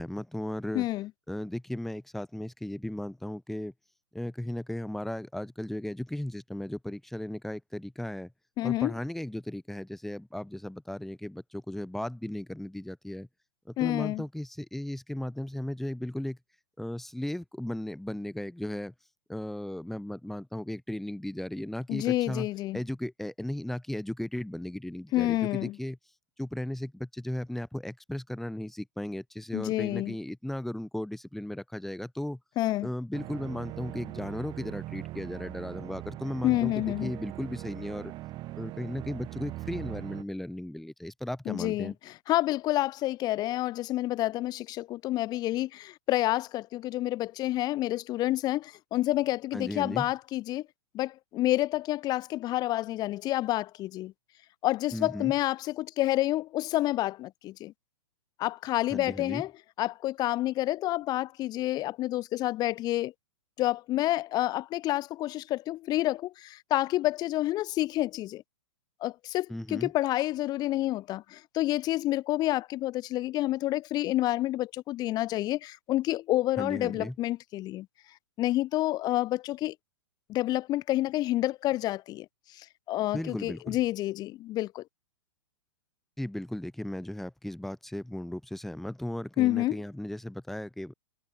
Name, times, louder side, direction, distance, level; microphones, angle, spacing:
voice 1, 0.0-0.8 1.3-3.7 4.1-8.3 8.6-13.3 13.7-16.4 16.8-18.9 19.3-22.5 22.7-26.0 26.4-32.4 32.8-38.1 38.6-41.9 49.5-50.1 54.9-55.3 58.9-59.4 69.5-69.9 76.6-77.1 83.1-83.8 86.2-90.9, left 1 dB, ahead, 1.4 m, -36 dB
voice 2, 0.7-1.1 8.6-8.9 13.8-14.2 21.9-22.8 25.1-25.8 29.5-30.1 32.6-32.9 36.4-37.1 41.4-50.7 50.9-54.1 54.6-57.7 58.4-59.5 59.8-63.1 63.6-68.4 69.0-77.9 78.4-79.7 80.3-84.8 89.4-89.8, left 16 dB, 30° left, 1.3 m, -29 dB
sound 1, 33.1-40.2, right 17 dB, 30° right, 2.7 m, -41 dB
hypercardioid pair, 135°, 14 cm